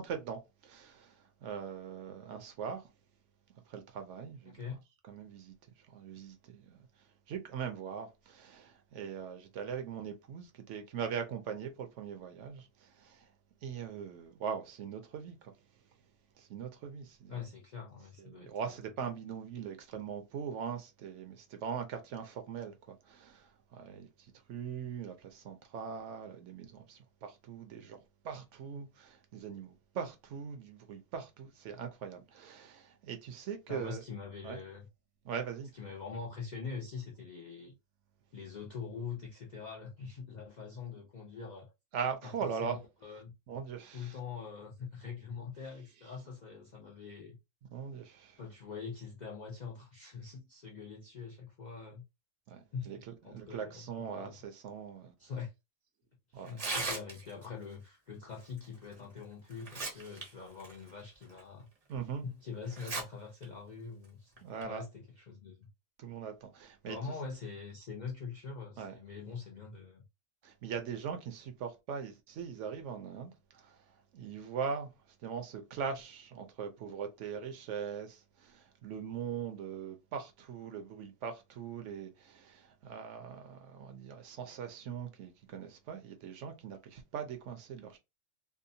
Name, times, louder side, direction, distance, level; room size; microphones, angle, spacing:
voice 1, 0.0-2.9 3.7-4.6 5.1-13.3 13.6-15.5 16.4-17.3 18.2-34.0 34.4-34.6 35.2-35.7 41.9-42.8 43.5-44.2 47.7-48.4 52.5-53.0 53.3-55.1 56.3-56.6 61.9-62.2 64.4-64.8 66.0-67.0 68.8-69.0 70.4-88.0, right 7 dB, 70° right, 0.9 m, -41 dB
voice 2, 4.5-4.8 17.3-18.5 33.7-34.9 35.7-37.7 38.3-41.7 42.2-42.3 42.6-43.3 43.9-47.4 48.4-52.0 52.7-54.3 55.2-55.5 56.3-61.7 62.2-64.3 64.6-65.7 66.8-70.0, left 5 dB, 60° left, 0.4 m, -44 dB
Tearing, 56.5-57.5 58.9-59.0 59.5-60.2 60.6-60.7 61.4-61.5 62.7-63.0 63.4-63.5 64.4-64.6, right 3 dB, 40° right, 0.6 m, -36 dB
2.7 x 2.0 x 2.6 m
omnidirectional pair, 1.4 m